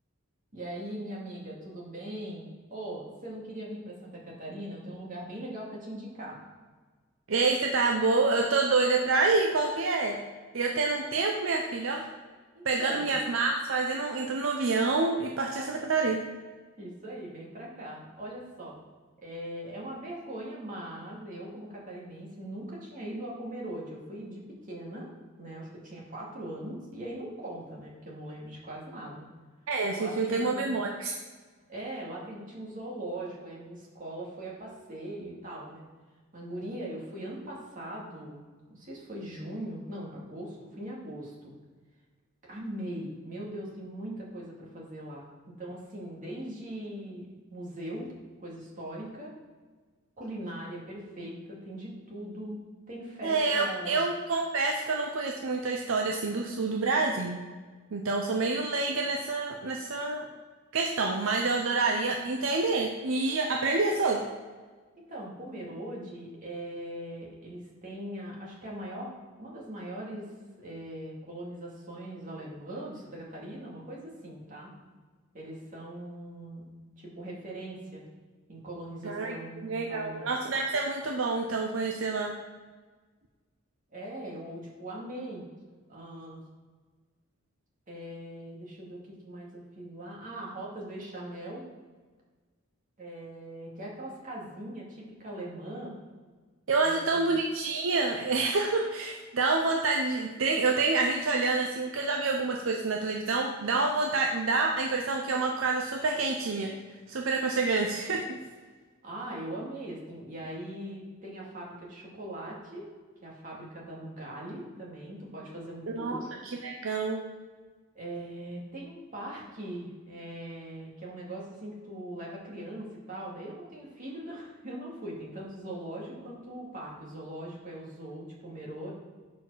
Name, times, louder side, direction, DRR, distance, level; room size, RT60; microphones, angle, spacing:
voice 1, 0.5-6.4 12.5-13.1 15.5-15.8 16.8-18.8 19.2-24.4 24.7-25.1 25.4-29.2 29.9-30.7 31.7-35.8 36.3-38.4 38.7-41.5 42.5-48.1 48.4-49.3 50.2-52.6 52.9-54.0 65.1-69.1 69.4-70.3 70.6-74.7 75.3-76.7 77.0-78.0 78.5-80.3 83.9-85.4 85.9-86.4 87.9-91.6 93.0-95.9 96.8-97.3 109.0-112.9 113.2-116.3 118.0-128.9, right 1 dB, 40° right, -3 dB, 2.1 m, -40 dB
voice 2, 7.3-10.2 10.5-12.1 12.6-16.2 29.7-31.1 53.2-57.4 57.9-60.3 60.7-64.3 79.0-79.3 79.6-82.3 96.7-106.7 107.1-108.4 115.9-116.2 116.6-117.2, right 3 dB, 70° right, 2 dB, 0.6 m, -27 dB
5.9 x 4.8 x 6.1 m, 1.4 s
head